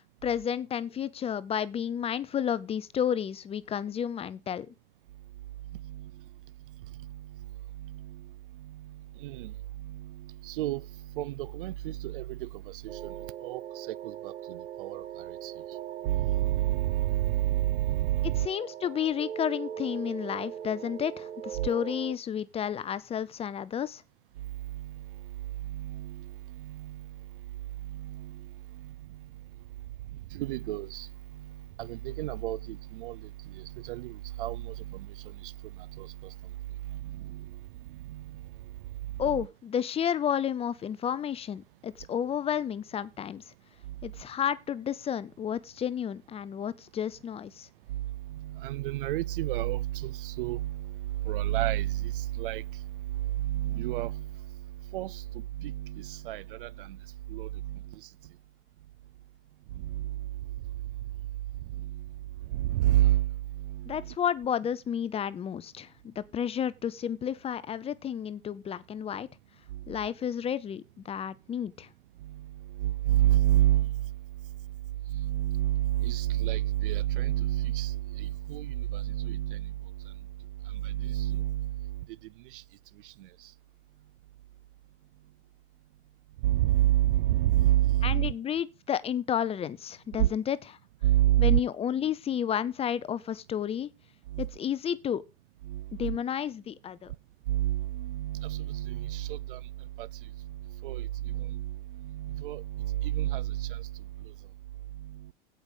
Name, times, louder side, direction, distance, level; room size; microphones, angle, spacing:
voice 1, 0.2-4.7 18.2-24.0 39.2-43.4 44.0-47.7 63.9-69.3 69.9-71.9 88.0-90.8 91.4-93.9 94.4-95.2 96.0-97.1, left 9 dB, 15° left, 0.6 m, -31 dB
voice 2, 5.7-6.2 6.9-7.5 7.7-8.3 8.6-15.5 16.0-18.5 21.6-21.7 24.4-27.3 27.8-29.2 30.3-36.5 36.8-38.7 43.9-44.0 47.9-54.6 54.8-57.0 57.3-58.1 59.7-60.3 61.6-62.1 62.5-64.2 69.7-69.9 72.2-74.1 75.1-79.7 80.0-80.1 80.6-82.6 83.0-83.5 86.4-88.3 90.1-90.3 91.0-91.6 94.3-94.5 95.6-96.2 97.5-104.3 105.0-105.3, right 14 dB, 50° right, 0.5 m, -30 dB
sound 1, 12.9-22.1, right 10 dB, 70° right, 1.6 m, -40 dB
16.0 x 5.5 x 5.0 m
figure-of-eight pair, 100°, 34 cm